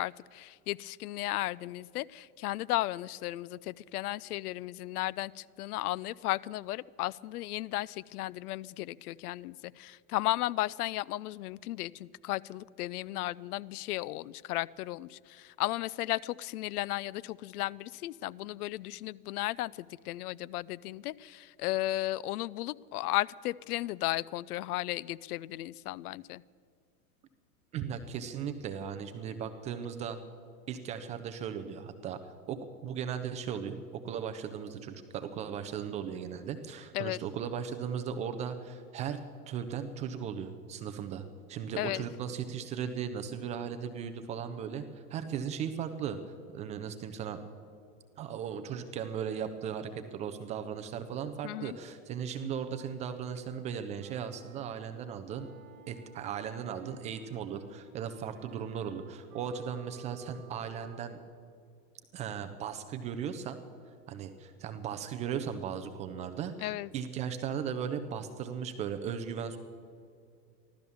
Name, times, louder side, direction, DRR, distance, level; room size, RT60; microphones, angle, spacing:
voice 1, 0.0-26.4 36.9-37.2 41.8-42.0 51.4-51.8 66.6-66.9, left 16 dB, 70° left, 22 dB, 0.5 m, -35 dB
voice 2, 27.7-30.2 30.7-46.2 46.5-47.4 48.2-55.5 55.9-61.2 62.1-63.6 64.1-69.6, right 8 dB, 15° right, 8 dB, 0.3 m, -37 dB
Wind instrument woodwind instrument, 54.0-61.0, right 6 dB, 55° right, 1.8 m, -56 dB
15.0 x 12.5 x 7.0 m, 2.3 s
hypercardioid pair, 125°, 47 cm